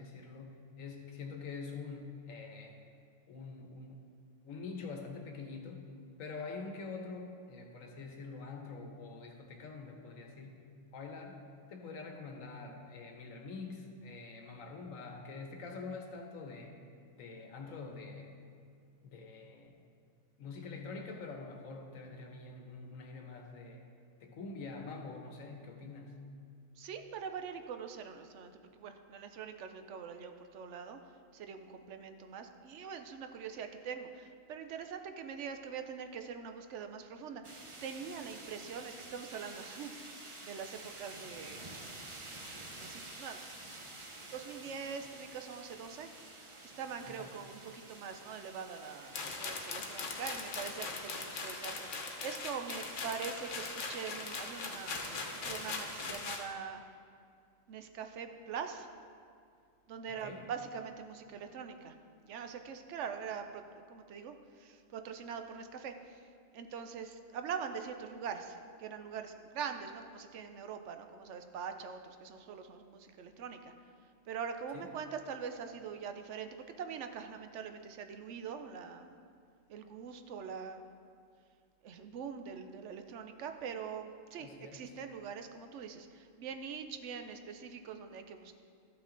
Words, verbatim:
decirlo, es, siento que es un, eh, un, un, un nicho bastante pequeñito, pero hay un que otro, eh, por así decirlo, antro o discoteca donde podrías ir a bailar. Te podría recomendar eh, Miller Mix, eh, Mamarrumba, que en este caso no es tanto de, de antro de, de música electrónica, pero a lo mejor te vendría bien un, un aire más de, de cumbia, mambo, no sé, ¿qué opinas? Sí, para variar y conocer honestamente, porque bueno, la electrónica al fin y al cabo la llevo por todo lado, sería un complemento más y bueno, es una curiosidad que tengo, pero interesante que me digas que voy a tener que hacer una búsqueda más profunda. Tenía la impresión, es que estamos hablando de las épocas de, no, dos mil diez, típicas once, doce, estaban creo con un poquito más, ¿no?, elevada la electrónica y me parecía interesante. Esto me parece que escuché en un, en una programa que se llamaba Nescafé Plus, donde era básicamente música electrónica, ya, o sea que es claro, era, como te digo, patrocinado por Nescafé. Entonces, hablaban de ciertos lugares, que eran lugares grandes, ¿no?, como se tiene en Europa, ¿no?, como sabes, Pacha, otros que son solo son música electrónica. Pero ahora, como sí me cuentas, tal vez ha sido ya diferente, porque también acá lamentablemente se ha diluido la, el gusto, la el boom del, de la electrónica, pero sí, existen lugares, como tú dices, bien niche, bien específicos, donde hay que buscar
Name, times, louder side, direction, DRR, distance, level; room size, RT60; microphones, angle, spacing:
voice 1, 0.0-2.8 3.3-4.0 4.4-5.8 6.2-10.6 10.9-11.4 11.7-16.8 17.1-18.3 19.0-19.7 20.4-23.8 24.2-26.3 47.1-47.3 60.2-60.5 74.7-74.9 84.4-84.9, left 4 dB, 90° left, 3 dB, 1.4 m, -45 dB
voice 2, 26.8-31.0 31.3-41.8 42.8-43.4 44.3-46.1 46.8-56.8 57.7-58.9 59.9-61.9 62.2-66.2 66.5-73.7 74.3-79.2 79.7-80.9 81.8-88.6, right 6 dB, 70° right, 7 dB, 0.9 m, -43 dB
sound 1, 37.4-56.1, right 2 dB, 30° right, 0.8 m, -50 dB
sound 2, 49.1-56.4, left 4 dB, 70° left, 1.2 m, -40 dB
13.0 x 5.8 x 3.8 m, 2.3 s
omnidirectional pair, 1.3 m